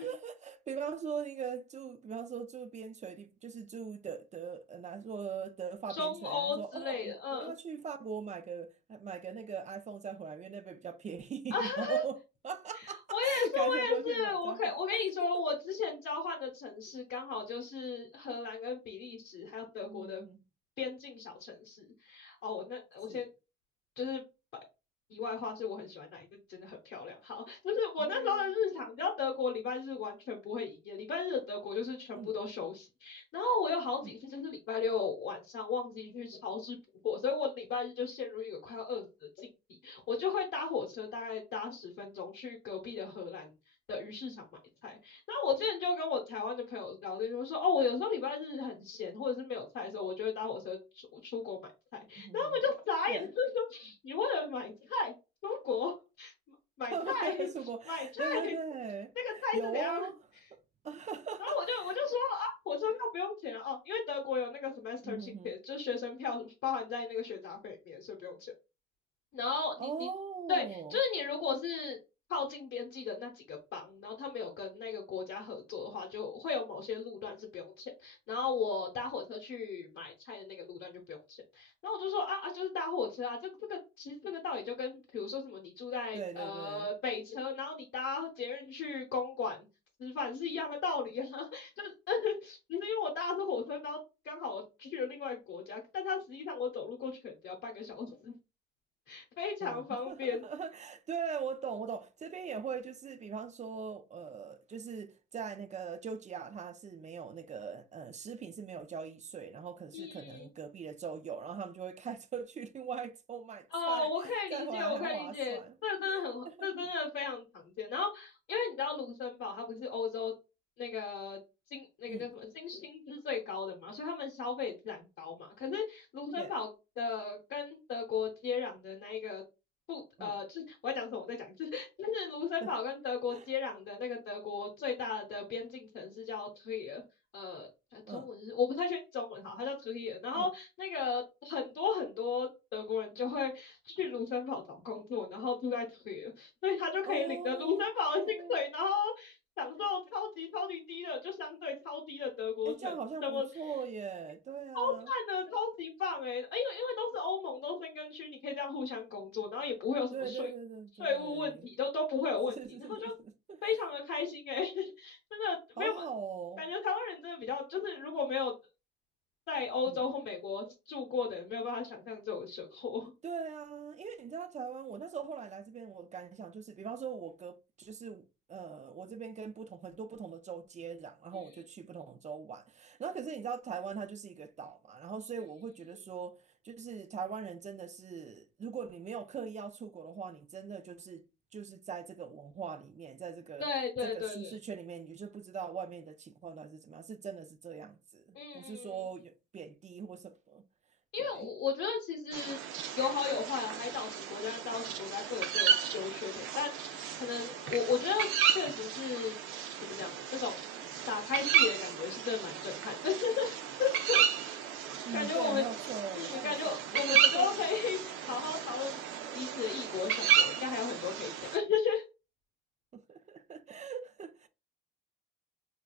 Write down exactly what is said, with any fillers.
比方说一个住，比方说住边陲地，就是住德德，呃，拿说德法边陲，然后说中欧之类的，哦，我要嗯。去法国买个买个那个 iPhone 再回来，因为那边比较便宜，然后 我也是，我也开车过去是，我可以，买再回来。我跟你说，我之前交换的城市刚好就是荷兰跟比利时还有德国的嗯，边境小城市。哦，我那我先是，就是把题外话是我很喜欢那一个，真的很漂亮。好，就是我那时候的嗯日常，你知道德国礼拜日完全不会营业，礼拜日的德国就是全部嗯都休息。然后我有好几嗯，次就是礼拜六晚上忘记去超市补货，所以我礼拜日就陷入一个快要饿死的境地。我就会搭火车，大概搭十分钟去隔壁的荷兰的鱼市场买菜。然后我之前就跟我台湾的朋友聊天，就说哦，我有时候礼拜日很闲或者是没有菜的时候，我就会搭火车出出国买菜。然后他们嗯，就傻眼，就对，说你为了买菜出国买菜出国，买菜，对对对，那个菜是有怎样？哦，然后我就我就说啊，火车票不用钱啊，哦，因为德国有那个 semester 嗯哼，ticket，就是学生票包含在那个学杂费里面，所以不用钱。然后你你对，就哦，是你如果是靠近边际的那几个邦，然后他们有跟那个国家合作的话，就会有某些路段是不用钱。然后我搭火车去买菜的那个路段就不用钱。然后我就说啊啊，就是搭火车啊，这个这个其实这个道理就跟比如说什么你住在对对对，呃北车，然后你搭捷运去公馆吃饭是一样的道理啊。就只是因为我搭的是火车，然后刚好去了另外一个国家，但它实际上我走路过去可能只要半个小时。非常嗯，方便。对，我懂，我懂。这边也会，就是比方说，呃，就是在那个丘吉亚，它是没有那个呃食品是没有交易税，然后可是可能嗯，隔壁的州有，然后他们就会开车去另外一州买哦，菜，我可以理解，再回来还我可以理解，划算。这真的很，这真的非常常见。然后，因为你知道卢森堡它不是欧洲那个经那个叫什嗯么薪薪资最高的嘛，所以他们消费自然高嘛。可是卢森，yeah，堡的跟德国接壤的那一个不嗯，呃，就是我在讲什么，我在讲一次，就是卢森堡跟德国接壤的那个德国最大的边境城市叫推尔。呃，呃中嗯文是我不太确定中文，好，它叫 Trier。然后嗯，那个很多很多德国人就会去卢森堡找工作，然后住在 Trier，所以他就可以领着卢森堡的薪哦，水，然后享受超级超级低的，就相对超低的德国哎，这样城，好像不什么错耶，对啊，看的超级棒哎、欸，因为因为都是欧盟都申根区，你可以这样互相工作，然后也不会有什么对对税对对税务问对，题，都都不会有问题，是是然后就是是，非常的开心哎、欸，真的没有好好哦，感觉台湾人真的比较就是如果没有在欧洲嗯。或美国住过的人，没有办法想象这种生活。对啊，因为你知道台湾，我那时候后来来这边，我感想就是，比方说我隔就是呃，我这边跟不同很多不同的州接壤，然后我就去不同的州玩，然后可是你知道台湾它就是一个岛嘛，然后所以我会觉得说，就是台湾人真的是，如果你没有刻意要出国的话，你真的就是就是在这个文化里面，在这个对这个舒适对对对，圈里面，你就不知道外面的情况到底是怎么样，是真的是这样子，嗯不是嗯嗯。说有贬低或什么，因为我对。我觉得其实有好有坏啊，海岛型国家、岛型国家各有各的优缺点，但可能我我觉得确实是怎么讲，这种打开视野的感觉是真的蛮震撼的。感嗯，对，觉我们，没有错，我感觉我们之后可以好好讨论彼此的异国生活，应该还有很多可以讲。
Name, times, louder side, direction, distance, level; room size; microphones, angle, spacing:
voice 1, 0.0-12.2 12.4-15.0 19.8-20.4 23.1-23.3 28.0-28.5 32.1-32.4 34.0-34.1 52.2-52.6 53.1-53.3 56.8-60.2 60.5-60.6 60.8-62.0 65.0-65.5 69.8-71.0 86.1-86.9 99.6-115.8 116.0-116.7 122.1-122.3 126.4-126.5 130.2-130.4 132.6-132.7 133.3-133.5 138.1-138.3 140.3-140.5 147.1-147.8 148.2-148.6 152.6-155.1 160.1-161.7 162.6-163.8 165.8-166.7 169.9-170.0 173.2-191.3 191.5-193.7 194.0-200.6 201.2-201.5 215.0-217.5 222.9-224.5, right 6 dB, 35° right, 0.5 m, -41 dB
voice 2, 5.9-7.5 11.5-12.0 13.1-20.2 20.8-23.3 24.0-24.2 25.1-36.8 37.0-39.1 39.4-39.5 39.8-43.5 43.9-44.4 44.8-51.7 52.1-55.1 55.4-56.3 56.8-57.5 57.9-58.6 59.2-60.1 61.4-68.5 69.3-69.9 70.5-72.0 72.3-89.6 90.0-94.0 94.2-98.3 99.1-100.4 109.9-110.5 113.7-117.4 117.8-120.3 120.8-121.4 121.7-126.7 127.0-129.4 129.9-137.0 137.3-152.9 153.2-153.5 154.7-160.5 161.0-162.5 162.9-163.1 163.6-166.0 166.6-168.5 169.5-173.1 193.6-194.5 198.3-198.9 201.1-202.6 203.0-209.4 209.8-210.6 211.1-213.5 213.8-214.6 215.1-215.6 216.1-219.0 219.3-222.0, left 5 dB, 80° left, 0.9 m, -35 dB
sound 1, 202.3-221.6, right 9 dB, 85° right, 0.5 m, -32 dB
4.6 x 2.3 x 2.3 m
cardioid pair, 90°, 20 cm